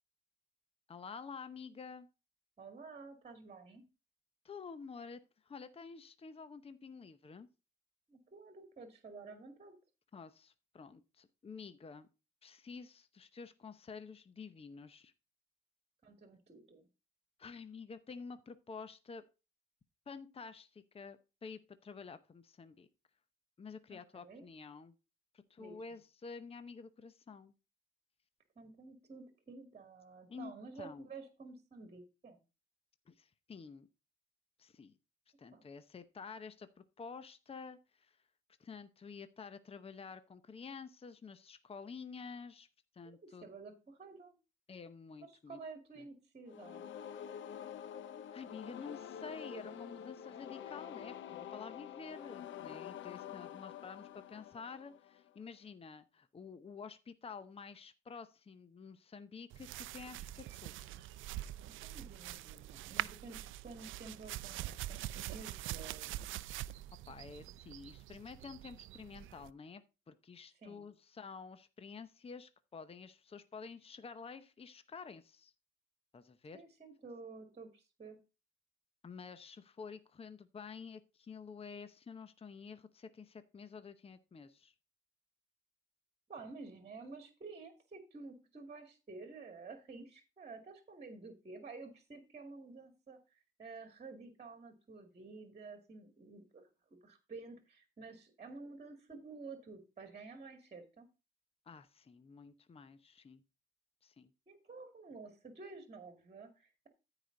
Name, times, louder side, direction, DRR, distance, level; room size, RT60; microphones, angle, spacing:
voice 1, 0.9-2.1 4.4-7.5 10.1-12.1 12.4-15.1 17.4-19.2 20.1-22.9 23.6-24.9 25.3-27.5 30.3-31.1 33.1-33.9 34.6-35.0 35.4-38.2 38.6-42.7 42.9-43.5 44.7-45.6 46.0-46.1 48.3-60.8 66.7-75.5 76.1-76.6 79.0-84.7 101.7-103.4 104.0-104.3, left 5 dB, 30° left, 12 dB, 0.8 m, -50 dB
voice 2, 2.6-3.8 8.1-9.8 16.0-16.9 23.9-24.5 25.6-25.8 28.6-32.4 35.5-35.7 43.2-44.4 45.2-46.9 61.7-66.3 70.6-70.9 76.5-78.2 86.3-96.7 97.0-101.1 104.5-106.9, right 4 dB, 30° right, 6 dB, 2.1 m, -51 dB
sound 1, 46.5-55.4, left 9 dB, 70° left, 0.8 m, -47 dB
Footsteps grass, 59.5-69.5, right 15 dB, 80° right, 0.4 m, -44 dB
14.0 x 5.0 x 3.8 m, 0.29 s
cardioid pair, 90°, 20 cm